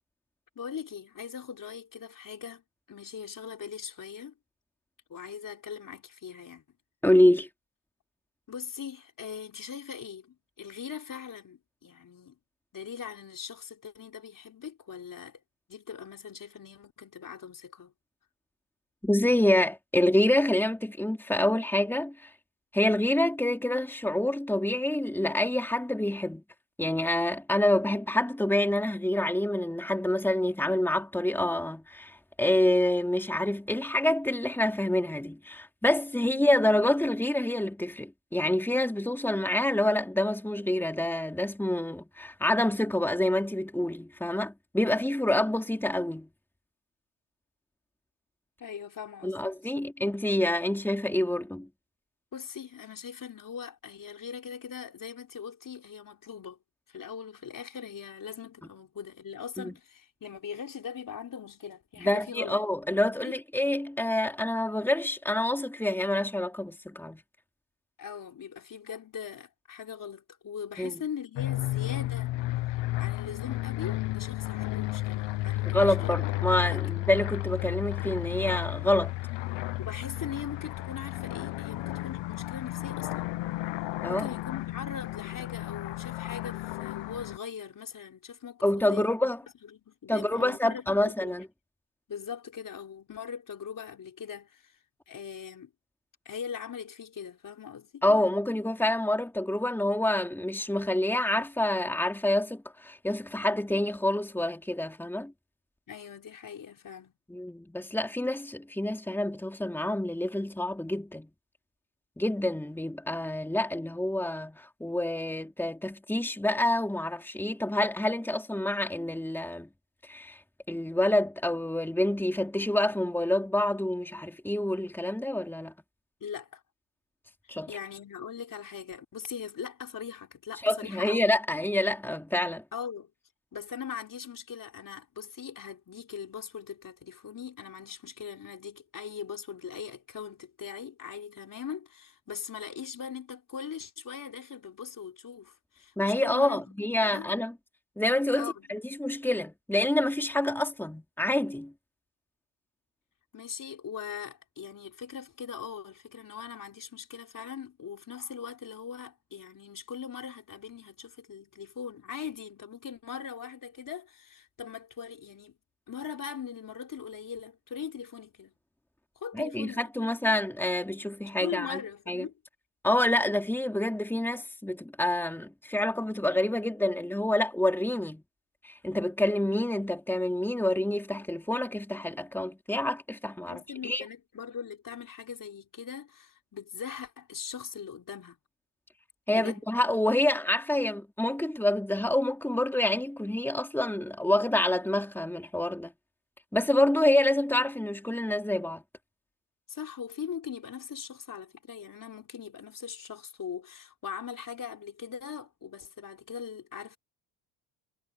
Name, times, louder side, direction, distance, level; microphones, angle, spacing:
voice 1, 0.6-4.3 5.1-6.6 8.5-12.4 12.7-15.4 15.7-17.9 36.3-36.4 48.6-49.5 52.3-56.6 56.9-62.6 63.1-63.3 68.0-72.3 72.6-72.7 73.0-76.9 79.8-83.3 84.1-89.1 89.6-91.4 92.1-94.7 95.1-95.7 96.2-98.0 105.9-107.1 126.2-126.6 127.7-131.2 132.7-133.1 133.5-147.3 148.4-148.7 153.3-165.6 165.9-168.5 169.2-170.3 171.4-172.3 183.5-188.4 189.3-189.6 199.7-207.0, left 7 dB, 45° left, 4.4 m, -40 dB
voice 2, 7.0-7.5 19.0-22.3 22.7-26.4 26.8-46.3 49.2-51.7 59.6-59.7 62.0-67.2 70.8-70.9 75.6-79.1 84.0-84.3 88.6-89.4 90.1-91.5 98.0-105.3 107.3-111.3 112.2-119.7 120.0-120.4 120.7-125.7 127.5-127.8 130.6-132.6 146.0-147.5 148.0-151.7 169.3-171.8 172.1-172.3 172.8-178.2 178.6-184.0 189.3-195.9 196.5-198.8, left 1 dB, 5° left, 2.9 m, -27 dB
sound 1, 71.4-87.4, left 18 dB, 65° left, 1.0 m, -33 dB
supercardioid pair, 70°, 47 cm